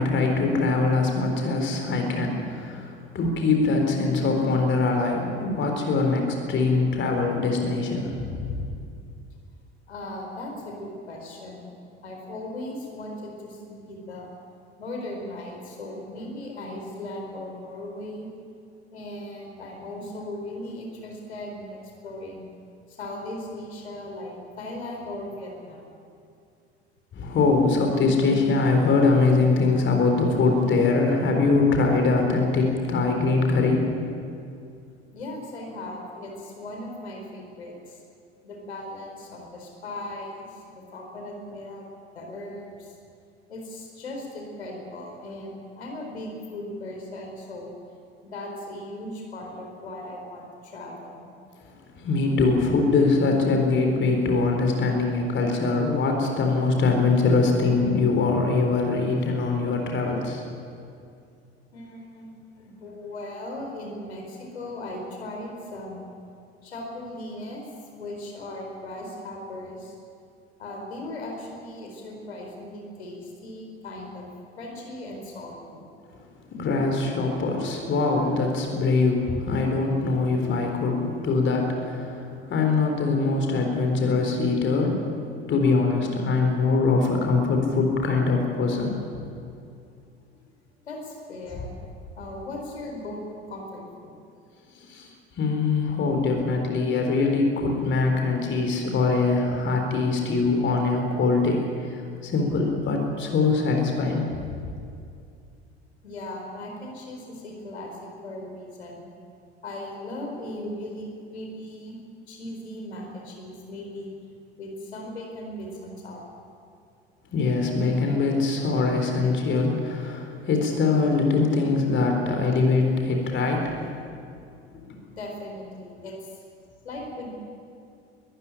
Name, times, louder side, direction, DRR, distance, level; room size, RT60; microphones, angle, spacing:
voice 1, 0.0-8.7 27.1-33.9 52.0-60.5 76.4-89.0 94.8-95.1 95.4-104.4 117.3-123.9, left 3 dB, 35° left, 2 dB, 4.1 m, -23 dB
voice 2, 9.9-11.7 12.0-14.3 14.8-18.3 18.9-22.4 22.9-25.8 35.1-38.0 38.4-41.8 42.1-43.0 43.5-47.7 48.2-51.3 61.7-66.1 66.6-67.6 67.9-69.9 70.6-74.3 74.5-75.8 82.1-82.5 82.9-83.0 90.9-91.7 92.2-94.1 106.0-109.0 109.6-112.0 112.3-114.1 114.6-116.2 125.1-126.3 126.8-127.3, left 1 dB, 75° left, 0 dB, 4.5 m, -38 dB
22.0 x 14.5 x 10.0 m, 2.4 s
figure-of-eight pair, 70°, 33 cm